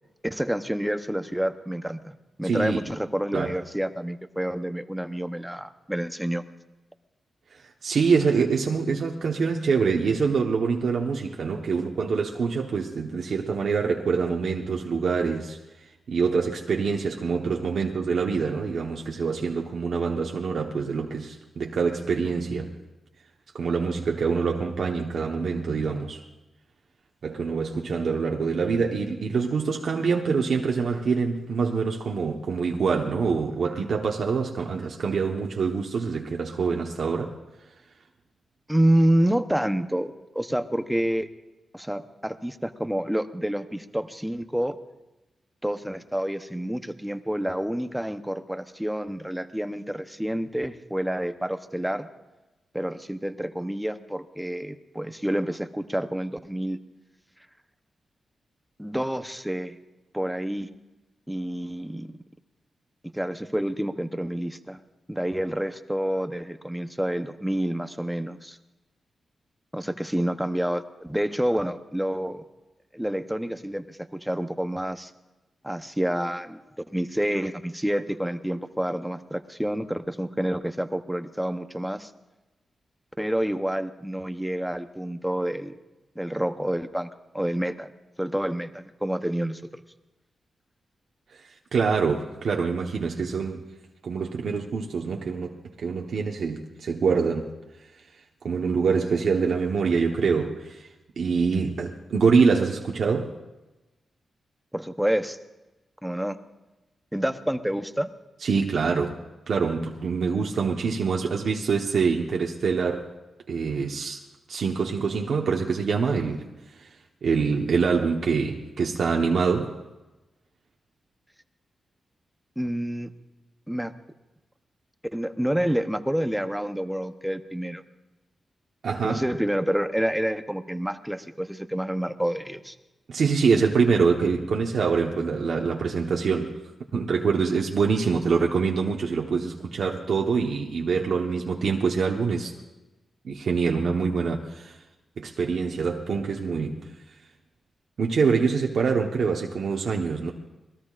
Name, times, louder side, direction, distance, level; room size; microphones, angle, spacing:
voice 1, 0.2-2.1 2.4-6.4 38.7-41.3 41.7-44.8 45.6-52.1 52.7-56.8 58.8-59.8 60.1-60.7 61.3-62.1 63.1-64.8 65.1-68.6 69.7-72.4 72.9-75.1 75.6-76.6 76.9-82.1 83.2-85.8 86.2-87.1 87.3-87.9 88.2-89.8 104.7-105.4 106.0-106.4 107.1-108.1 122.6-123.1 123.7-123.9 125.1-127.8 129.0-132.7, right 1 dB, 5° right, 0.8 m, -28 dB
voice 2, 2.4-2.8 3.3-3.6 7.5-15.6 16.1-22.7 23.5-26.2 27.2-37.3 91.3-91.4 91.7-93.6 94.0-97.5 98.4-100.9 101.2-103.4 108.4-113.1 113.5-114.2 114.5-116.9 117.2-119.8 128.8-129.2 133.1-136.6 136.9-142.5 143.2-144.8 145.2-146.9 148.0-150.3, right 5 dB, 65° right, 1.1 m, -25 dB
27.0 x 20.5 x 2.5 m
wide cardioid pair, 130°, 0 cm